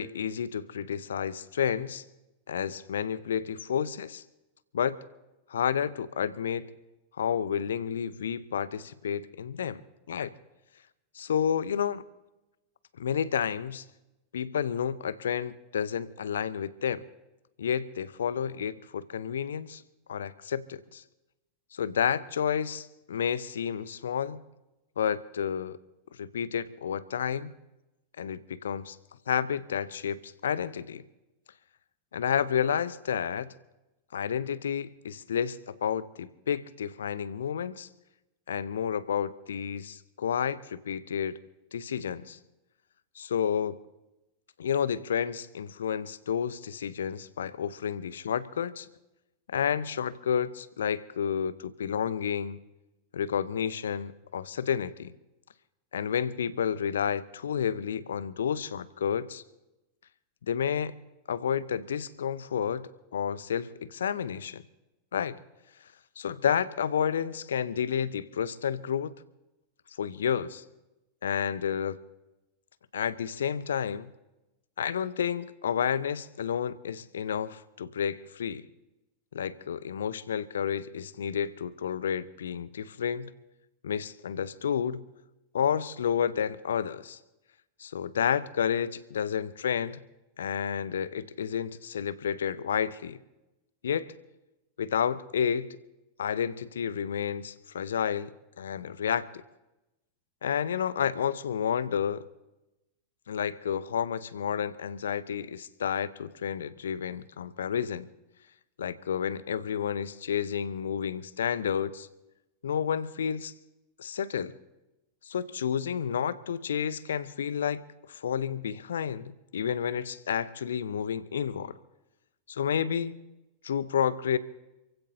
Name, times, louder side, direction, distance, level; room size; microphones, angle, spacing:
voice 1, 0.0-2.0 2.5-4.2 4.7-5.0 5.5-6.7 7.2-9.8 10.1-10.3 11.1-12.0 13.0-13.8 14.3-17.1 17.6-19.8 20.1-21.0 21.7-24.4 25.0-25.8 26.2-27.5 28.2-29.0 29.3-31.0 32.1-33.5 34.1-37.9 38.5-41.4 41.7-42.4 43.2-43.8 44.6-48.9 49.5-52.6 53.1-55.1 55.9-59.4 60.5-60.9 61.3-64.6 65.1-65.4 66.2-69.1 70.0-70.6 71.2-72.0 72.9-74.1 74.8-78.7 79.3-83.3 83.8-85.0 85.5-87.2 87.8-90.0 90.4-93.2 93.8-94.1 94.8-95.8 96.2-98.3 98.6-99.4 100.4-102.3 103.3-108.1 108.8-112.1 112.6-113.5 114.0-114.5 115.2-117.8 118.1-121.8 122.5-123.2 123.6-124.4, left 8 dB, 65° left, 0.7 m, -30 dB
28.5 x 16.0 x 2.8 m
figure-of-eight pair, 90°, 0 cm